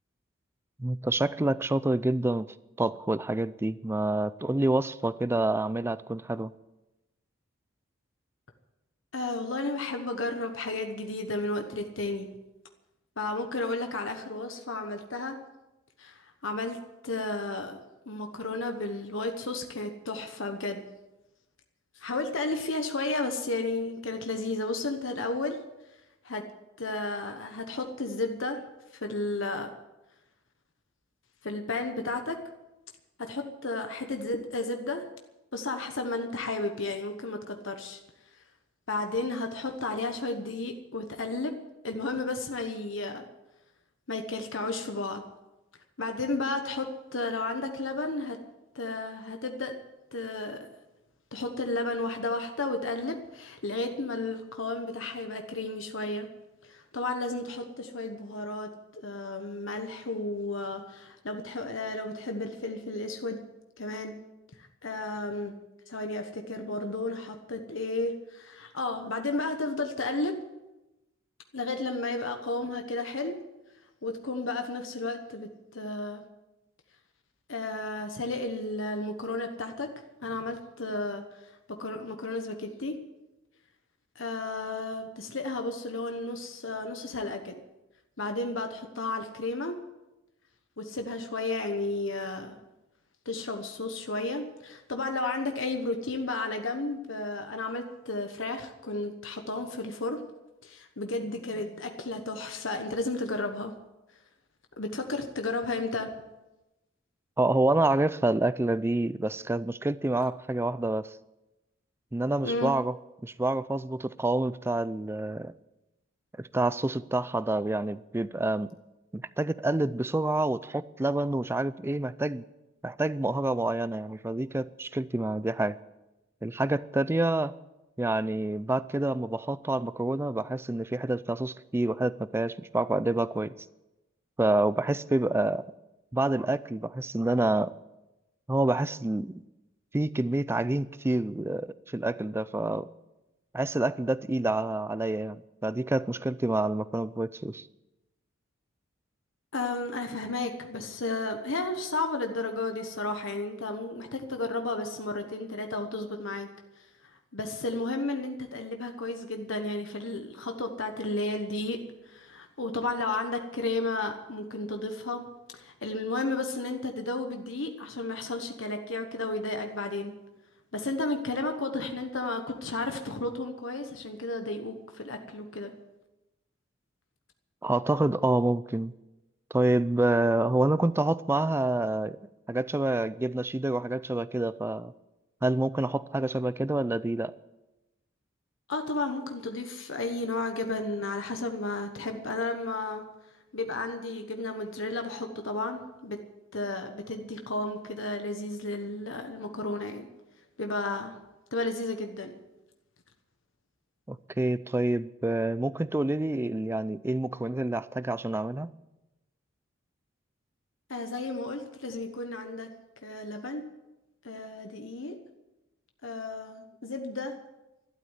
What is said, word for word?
انت شكلك شاطر جدا في الطبخ والحاجات دي، ما تقولي وصفة كده اعملها تكون حلوة. أه والله أنا بحب أجرب حاجات جديدة من وقت للتاني. فممكن أقولك على آخر وصفة عملتها. عملت آه، مكرونة بالوايت صوص، كانت تحفة بجد. حاولت أقلب فيها شوية بس يعني كانت لذيذة. بص انت الأول هت آه، هتحط الزبدة في ال... في البان بتاعتك. هتحط حتة زد... زبدة. بص على حسب ما انت حابب، يعني ممكن ما تكترش. بعدين هتحط عليها شوية دقيق وتقلب. المهم بس ما ي... ما يكلكعوش في بعض. بعدين بقى تحط لو عندك لبن هت... هتبدأ ت... تحط اللبن واحدة واحدة وتقلب لغاية ما القوام بتاعها يبقى كريمي شوية. طبعا لازم تحط شوية بهارات، آه، ملح، ولو بتحب لو بتحب الفلفل الأسود كمان. آم، ثواني افتكر برضو انا حطيت ايه. اه بعدين بقى تفضل تقلب لغاية لما يبقى قوامها كده حلو. وتكون بقى في نفس الوقت بت آه سلق ال- المكرونة بتاعتك. انا عملت آه بكر- مكرونة سباكيتي. آه بتسلقها، بص اللي هو النص آه نص سلقة كده. بعدين بقى تحطها على الكريمة وتسيبها شوية، يعني آه تشرب الصوص شوية. طبعا لو عندك اي بروتين بقى على جنب، آه انا عملت فراخ كنت حطاهم في الفرن. بجد كانت أكلة تحفة، انت لازم تجربها. بتفكر تجربها امتى؟ اه، هو انا عارفها الاكلة دي، بس كانت مشكلتي معاها بحاجة واحدة بس، ان انا مش امم بعرف مش بعرف اظبط القوام بتاع ال... بتاع الصوص بتاعها ده، يعني بيبقى محتاج تقلب بسرعة وتحط لبن ومش عارف ايه، محتاج محتاج مهارة معينة يعني. فدي كانت مشكلتي مع دي حاجة. الحاجة التانية، يعني بعد كده لما بحطه على المكرونة بحس إن في حتت فيها صوص كتير وحتت ما فيهاش، مش بعرف أقلبها كويس. ف... وبحس بيبقى بعد الأكل بحس إن أنا هو بحس إن في كمية عجين كتير آه، في الأكل ده، فبحس الأكل ده تقيل على- عليا يعني. فدي كانت مشكلتي مع المكرونة بالوايت صوص. أم، انا فاهماك، بس آه، هي مش صعبة للدرجة دي الصراحة. يعني انت م- محتاج تجربها بس مرتين تلاتة وتظبط معاك. بس المهم ان انت تقلبها كويس جدا، يعني في الخطوة بتاعت اللي هي الدقيق. وطبعا لو عندك كريمة ممكن تضيفها. المهم بس ان انت تدوب الدقيق عشان ما يحصلش كلاكيع كده ويضايقك بعدين. بس انت من كلامك واضح ان انت ما كنتش عارف تخلطهم كويس، عشان كده ضايقوك في الاكل وكده. أعتقد آه ممكن. طيب، آه، هو أنا كنت أحط معاها حاجات شبه جبنة شيدر وحاجات شبه كده، فهل ممكن أحط حاجة شبه كده ولا دي لأ؟ اه طبعا ممكن تضيف اي نوع جبن على حسب ما تحب. انا لما بيبقى عندي جبنة موتزاريلا بحط طبعا بت بتدي قوام كده لذيذ للمكرونة يعني. بيبقى بتبقى لذيذة جدا. اوكي طيب، آه، ممكن تقولي لي يعني ايه المكونات اللي هحتاجها عشان اعملها؟ آه زي ما قلت لازم يكون عندك آه لبن، آه دقيق، آه زبدة،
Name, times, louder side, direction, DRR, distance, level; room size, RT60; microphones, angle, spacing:
voice 1, 0.8-2.5 2.8-6.5 107.4-111.1 112.1-112.9 113.2-115.5 116.4-118.7 119.1-122.4 122.8-125.8 126.4-127.5 128.0-133.5 134.4-135.6 136.1-137.7 138.5-139.4 139.9-142.9 143.5-147.7 177.6-178.9 179.5-182.2 182.5-184.9 185.4-187.3 204.1-208.7, right 2 dB, 10° right, 17 dB, 0.4 m, -27 dB
voice 2, 9.1-12.3 13.2-15.4 16.0-17.8 18.1-20.8 21.9-25.6 26.2-26.5 26.8-28.6 28.9-29.7 31.4-32.4 33.2-35.1 35.5-38.0 38.9-41.6 41.8-43.3 44.1-45.2 46.0-48.4 48.7-49.8 50.1-50.7 51.3-56.3 56.6-63.4 63.8-64.2 64.6-70.4 71.5-73.4 74.0-76.3 77.5-79.9 80.2-83.0 84.1-87.6 88.2-89.8 90.8-92.6 93.2-100.2 100.6-103.7 104.8-106.2 112.4-112.7 149.5-156.5 156.8-170.1 170.7-175.7 188.7-193.0 193.5-196.2 196.5-200.1 200.6-201.1 201.5-202.4 210.9-212.7 213.0-213.7 214.2-215.2 216.0-217.4, left 2 dB, 75° left, 6 dB, 1.2 m, -33 dB
12.5 x 12.0 x 8.1 m, 1.0 s
head